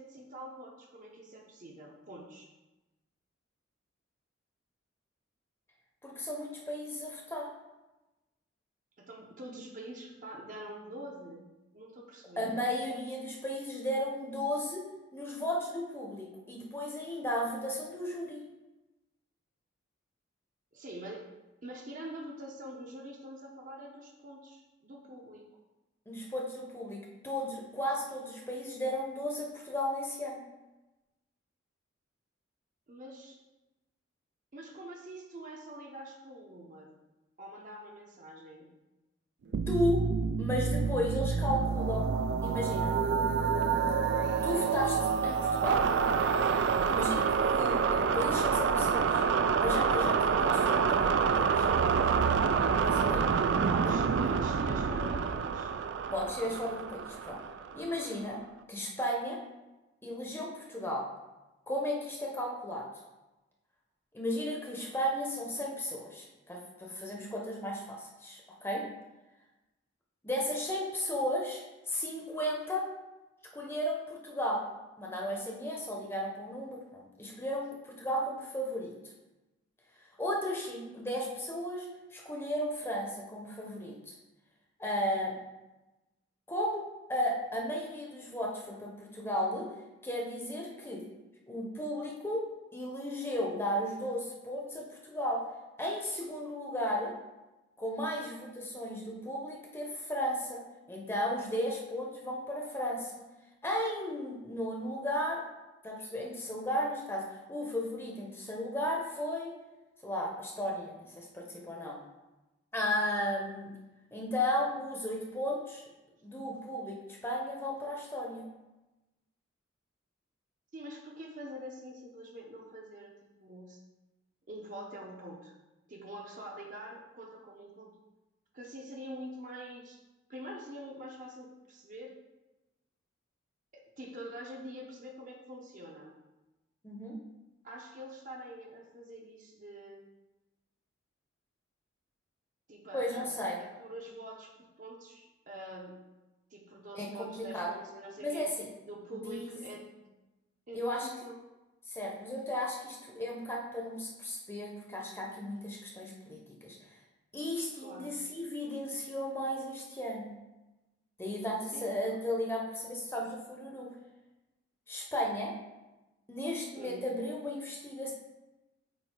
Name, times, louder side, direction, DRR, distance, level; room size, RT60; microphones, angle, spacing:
voice 1, 0.0-2.5 9.0-11.5 11.7-12.5 20.7-21.3 21.6-25.5 32.9-33.4 34.5-36.9 37.4-38.7 52.9-55.7 120.7-123.8 124.5-125.5 125.9-127.9 128.5-130.0 130.3-132.2 133.7-136.1 137.6-140.1 142.7-143.3 143.6-144.5 144.8-146.0 146.5-148.5 148.8-149.9 150.7-151.4 157.8-158.1 161.7-162.2 166.7-167.1, right 1 dB, 40° right, 0 dB, 0.8 m, -45 dB
voice 2, 6.0-7.5 12.4-14.8 15.1-18.4 26.1-30.4 39.7-40.0 40.4-42.1 42.4-42.9 44.4-45.8 46.9-47.2 47.5-49.2 49.6-51.7 52.8-53.2 56.1-57.4 57.7-58.4 58.7-59.4 60.0-61.0 61.7-62.8 64.1-68.8 70.2-72.8 73.5-74.6 75.0-78.9 80.2-84.1 84.8-85.3 86.5-89.7 90.0-91.0 91.5-92.4 92.7-95.4 95.8-97.1 97.8-100.6 100.9-103.2 103.6-105.4 105.8-109.5 110.0-112.0 112.7-113.8 114.1-115.8 116.2-118.4 136.8-137.2 142.9-143.6 146.9-147.7 148.2-148.5 149.2-149.5 150.7-151.1 151.9-156.8 157.3-160.3 161.2-163.9 164.9-165.5 166.3-168.1, left 1 dB, 10° left, -1 dB, 0.8 m, -34 dB
sound 1, 39.5-58.0, right 6 dB, 60° right, 0.3 m, -28 dB
7.8 x 2.7 x 4.5 m, 1.0 s
head